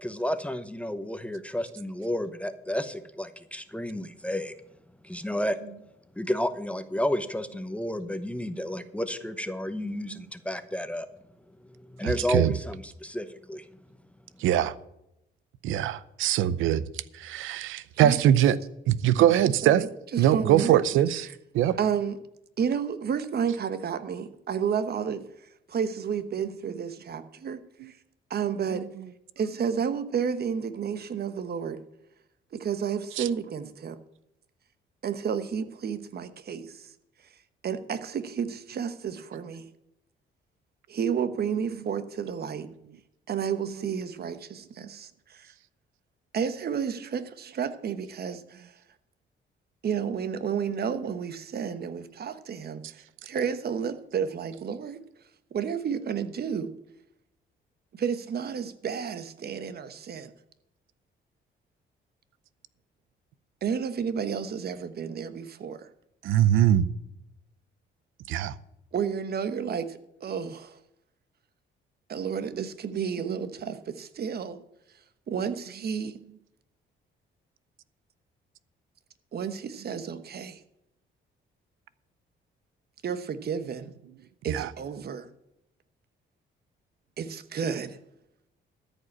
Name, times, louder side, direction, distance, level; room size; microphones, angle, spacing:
voice 1, 0.0-4.5 5.0-5.6 6.2-11.1 11.9-13.7, left 1 dB, 5° left, 0.9 m, -31 dB
voice 2, 12.0-12.5 14.4-14.7 15.6-16.8 17.1-18.6 18.9-19.8 20.2-21.3 21.5-21.8 27.8-27.9 28.7-28.8 33.2-33.3 66.2-66.9 68.3-68.5 72.5-72.7 73.3-73.4 84.4-84.7, right 11 dB, 90° right, 0.7 m, -22 dB
voice 3, 19.2-20.8 21.8-22.2 22.6-25.2 25.7-27.9 28.3-28.9 29.4-31.8 32.5-34.0 35.0-36.9 37.6-39.7 40.9-42.7 43.3-45.5 46.3-48.7 49.8-55.0 55.5-56.7 57.9-60.3 63.6-65.9 68.9-70.8 72.1-74.6 75.3-76.2 79.3-80.6 83.0-83.9 84.4-85.3 87.2-88.0, right 7 dB, 50° right, 1.1 m, -31 dB
13.5 x 5.4 x 8.6 m
cardioid pair, 90°, 20 cm